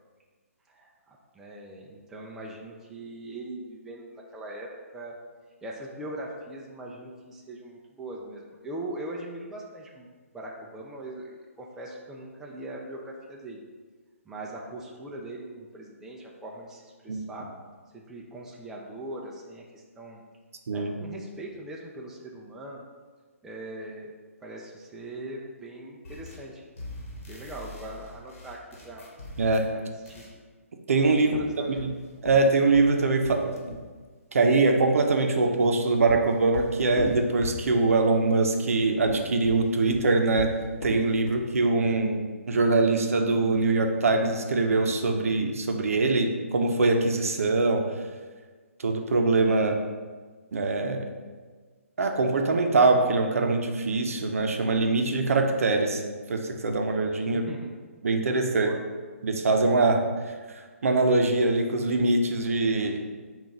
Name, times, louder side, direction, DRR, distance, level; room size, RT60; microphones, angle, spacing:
voice 1, 0.7-5.2 5.6-10.1 10.3-13.6 14.3-17.5 17.9-20.2 20.7-22.8 23.4-24.1 24.4-26.6 27.2-29.1 29.7-30.3 31.3-31.8 57.3-57.7 58.5-58.8, right 1 dB, 5° right, -2 dB, 0.3 m, -41 dB
sound 1, 26.0-26.5 26.8-29.7 30.1-30.3, left 2 dB, 55° left, 1.4 m, -43 dB
voice 2, 30.9-31.4 31.8-31.9 32.2-33.8 34.3-40.5 40.8-47.8 48.8-49.8 50.5-51.0 52.0-56.0 56.3-57.5 58.0-58.7 59.2-60.3 60.8-63.0, right 3 dB, 70° right, 3 dB, 0.6 m, -23 dB
Socks on wood footsteps, 31.2-33.9 35.6-38.0 38.9-41.5, left 2 dB, 70° left, 1.1 m, -38 dB
5.7 x 2.4 x 3.8 m, 1.4 s
hypercardioid pair, 145°, 8 cm